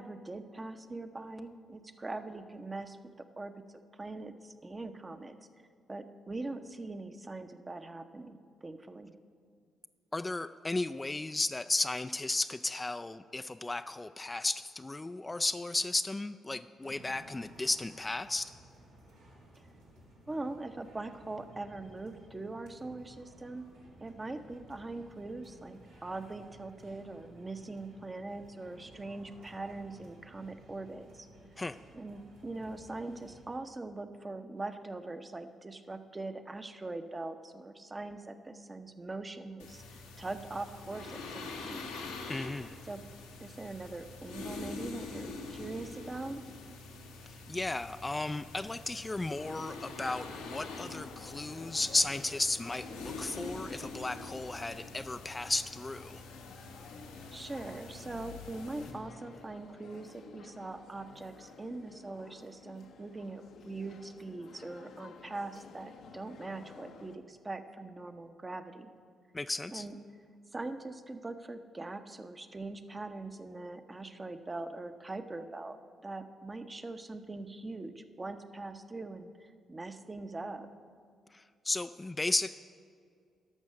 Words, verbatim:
ever did pass nearby, its gravity can mess with the orbits of planets and comets, but we don't see any signs of that happening, thankfully. Are there any ways that scientists could tell if a black hole passed through our solar system, like way back in the distant past? Well, if a black hole ever moved through our solar system, it might leave behind clues like oddly tilted or missing planets or strange patterns in comet orbits. Hmm. And, you know, scientists also look for leftovers like disrupted asteroid belts or signs that the sun's motion was tugged off course at some point. Mm-hmm. So, is there another angle maybe that you're curious about? Yeah, um, I'd like to hear more about what other clues scientists might look for if a black hole had ever passed through. Sure, so we might also find clues if we saw objects in the solar system moving at weird speeds or on paths that don't match what we'd expect from normal gravity. Makes sense. And scientists could look for gaps or strange patterns in the asteroid belt or Kuiper belt that might show something huge once passed through and mess things up. So basic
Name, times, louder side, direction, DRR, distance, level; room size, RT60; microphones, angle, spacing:
voice 1, 0.0-3.0 3.4-5.4 5.9-9.1 20.3-23.7 24.0-31.3 31.9-41.9 42.8-43.0 43.4-46.5 56.9-57.0 57.3-68.9 69.7-70.0 70.5-80.7, right 2 dB, 25° right, 8 dB, 0.8 m, -42 dB
voice 2, 10.1-18.5 31.6-31.8 42.3-42.8 47.5-56.2 69.3-69.8 81.3-82.5, left 2 dB, 25° left, 11 dB, 0.3 m, -34 dB
sound 1, 16.8-33.5, right 1 dB, 85° right, 2.1 m, -56 dB
sound 2, 39.6-58.9, left 3 dB, 85° left, 1.1 m, -45 dB
sound 3, 49.9-67.2, left 5 dB, 65° left, 0.7 m, -52 dB
11.5 x 6.3 x 6.4 m, 2.3 s
hypercardioid pair, 45°, 0 cm